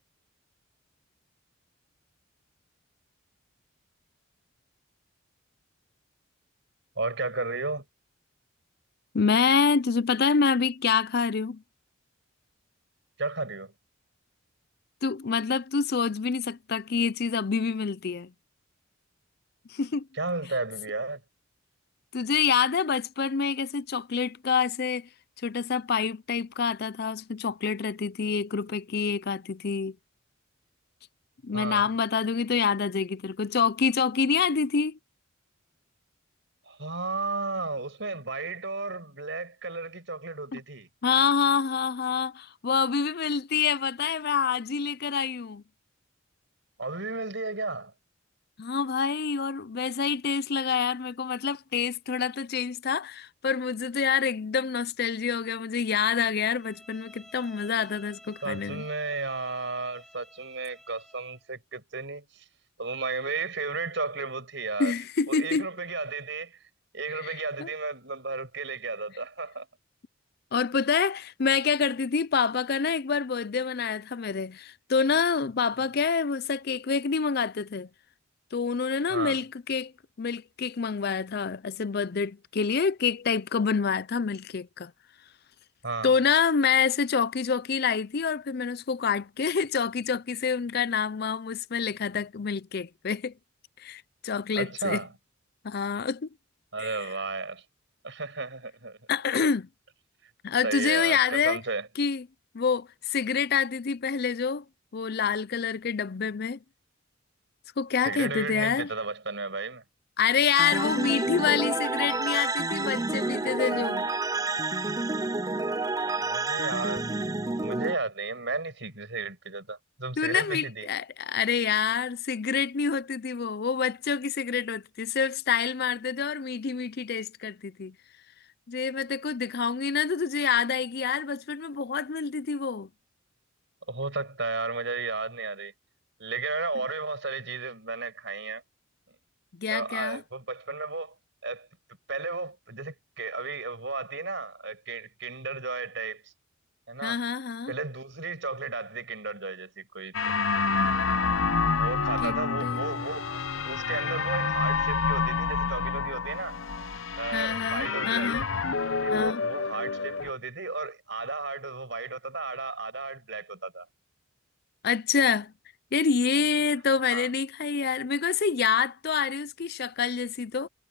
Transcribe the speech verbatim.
और क्या कर रही हो? मैं तुझे पता है मैं अभी क्या खा रही हूँ। क्या खा रही हो? तू मतलब तू सोच भी नहीं सकता कि ये चीज अभी भी मिलती है। क्या मिलता है अभी भी यार? तुझे याद है बचपन में एक ऐसे चॉकलेट का ऐसे छोटा सा पाइप टाइप का आता था, उसमें चॉकलेट रहती थी, एक रुपए की एक आती थी। मैं नाम हाँ। बता दूंगी तो याद आ जाएगी तेरे को। चौकी चौकी नहीं आती थी? हाँ, उसमें वाइट और ब्लैक कलर की चॉकलेट होती थी। हाँ हाँ हाँ हाँ, वो अभी भी मिलती है, पता है, मैं आज ही लेकर आई हूँ। अभी भी मिलती है क्या? हाँ भाई, और वैसा ही टेस्ट लगा यार मेरे को। मतलब टेस्ट थोड़ा तो चेंज था, पर मुझे तो यार एकदम नॉस्टैल्जिया हो गया। मुझे याद आ गया यार बचपन में कितना मजा आता था इसको सच खाने में। में यार, सच में कसम से कितनी। तो मैं- मेरी फेवरेट चॉकलेट वो थी यार। वो एक रुपए की आती थी। एक रुपए की आती थी, मैं, मैं भर के लेके आता था। और पता है मैं क्या करती थी, पापा का ना एक बार बर्थडे मनाया था मेरे। तो ना पापा क्या है वो सा केक वेक नहीं मंगाते थे। तो उन्होंने ना हाँ। मिल्क केक मिल्क केक मंगवाया था, ऐसे बर्थडे के लिए केक टाइप का बनवाया था मिल्क केक का। तो हाँ। ना मैं ऐसे चौकी चौकी लाई थी और फिर मैंने उसको काट के चौकी चौकी से उनका नाम वाम उसमें लिखा था मिल्क केक पे, चॉकलेट अच्छा। से। हाँ। अरे वाह यार। और सही है तुझे वो यार, याद है कसम से। कि वो सिगरेट आती थी पहले, जो वो लाल कलर के डब्बे में, उसको क्या सिगरेट कहते थे विगरेट नहीं यार? पीता था बचपन में भाई मैं। अरे यार वो मीठी वाली सिगरेट नहीं आती थी, बच्चे पीते थे जो। मुझे याद मुझे याद नहीं है, मैं नहीं सिग- सिगरेट पीता था। तुम तू ना सिगरेट पीती मीठ थी? अरे यार सिगरेट नहीं होती थी वो वो बच्चों की सिगरेट होती थी, सिर्फ स्टाइल मारते थे और मीठी मीठी टेस्ट करती थी। जे मैं तेरे को दिखाऊंगी ना तो तुझे याद आएगी यार, बचपन में बहुत मिलती थी वो। हो सकता है यार, मुझे याद नहीं आ रही। लेकिन मैंने और भी बहुत सारी चीजें मैंने खाई हैं। क्या आ, क्या? आ, वो बचपन में वो आ, प- पहले वो, जैसे कि अभी वो आती है ना, कि, किंडर जॉय टाइप्स, है ना। हाँ हाँ हाँ। पहले दूसरी चॉकलेट आती थी किंडर जॉय जैसी कोई सी। वो खाता था, वो वो किंडर। वो उसके अंदर वो एक हार्ट शेप की होती थी, जैसे चौकी चौकी होती है ना, हाँ हाँ वाइट और हाँ हाँ ब्लैक। वो हाँ। वो हार्ट शेप की होती थी, और आधा हार्ट वो वाइट होता था, आधा आधा हार्ट ब्लैक होता था। अच्छा यार, ये तो मैंने हाँ। नहीं खाई यार। मेरे को ऐसे याद तो आ रही है उसकी शक्ल जैसी तो।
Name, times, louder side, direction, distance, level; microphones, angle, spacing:
voice 1, 7.0-7.8 13.2-13.7 20.1-21.2 31.5-31.9 36.7-40.9 46.8-47.9 58.4-62.5 62.8-64.9 65.3-66.6 66.9-69.7 75.8-75.9 79.1-79.4 85.8-86.1 94.6-95.1 96.7-97.6 98.0-99.0 100.2-100.3 100.6-101.9 108.0-109.8 116.2-117.2 117.6-120.9 133.9-135.7 136.2-138.6 139.7-141.1 141.4-141.7 142.1-146.3 146.9-147.2 147.7-150.3 151.2-156.6 157.2-158.3 159.0-163.9 167.0-167.3, right 3 dB, 60° right, 7.2 m, -33 dB
voice 2, 9.1-11.6 15.0-18.3 19.7-20.1 22.1-25.1 25.4-30.0 31.4-35.0 40.5-40.6 41.0-45.6 48.6-58.8 64.8-65.7 67.2-67.7 70.5-77.9 78.5-79.9 80.2-84.9 86.0-93.3 93.8-95.0 95.6-96.3 96.8-96.9 99.1-99.7 100.4-101.6 102.0-102.3 102.5-104.6 104.9-106.6 107.8-108.9 110.2-114.1 120.2-127.9 128.7-132.9 139.6-140.2 147.0-147.7 152.2-152.8 157.3-158.4 159.1-159.4 164.8-165.5 165.9-170.7, left 6 dB, 50° left, 0.5 m, -27 dB
Bowed string instrument, 56.5-61.5, equal, ahead, 6.1 m, -53 dB
sound 1, 110.6-118.0, right 3 dB, 15° right, 0.6 m, -29 dB
sound 2, 150.1-160.3, left 5 dB, 80° left, 1.0 m, -28 dB
head